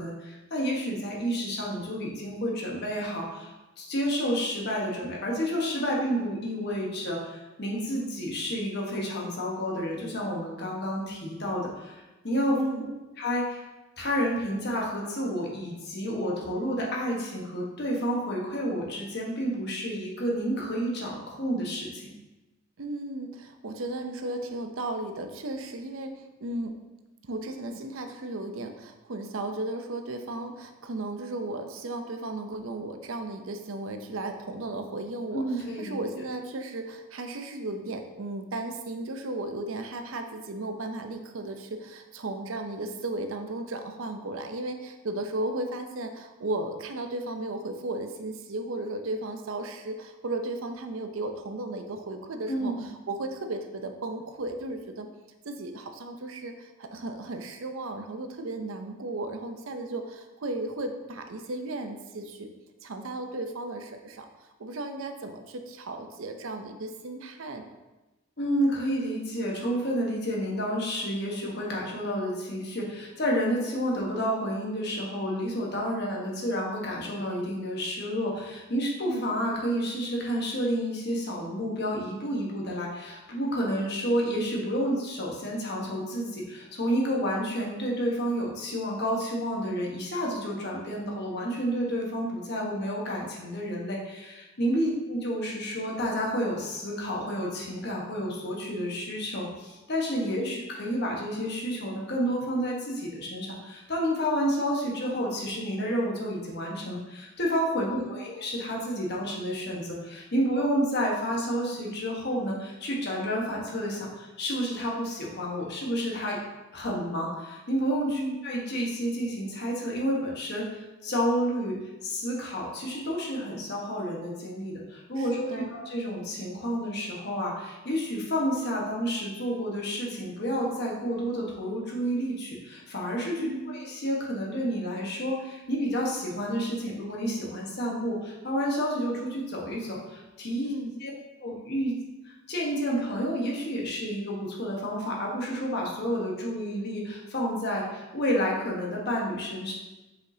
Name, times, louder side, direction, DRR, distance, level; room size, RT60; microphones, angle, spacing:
voice 1, 0.0-3.5 3.8-12.6 13.2-13.6 14.0-22.1 35.3-36.0 52.5-52.8 68.4-116.4 116.7-140.7 141.0-141.1 141.4-142.0 142.2-149.7, equal, 55° left, -2 dB, 1.3 m, -30 dB
voice 2, 12.5-12.9 22.8-26.8 27.2-55.1 55.4-62.5 62.8-64.3 64.6-67.7 79.1-79.2 94.7-95.0 100.3-100.7 107.9-108.3 118.1-118.4 125.2-125.7 133.4-133.7 140.6-141.0, right 2 dB, 75° right, 6 dB, 0.6 m, -35 dB
6.5 x 5.2 x 2.8 m, 1.1 s
head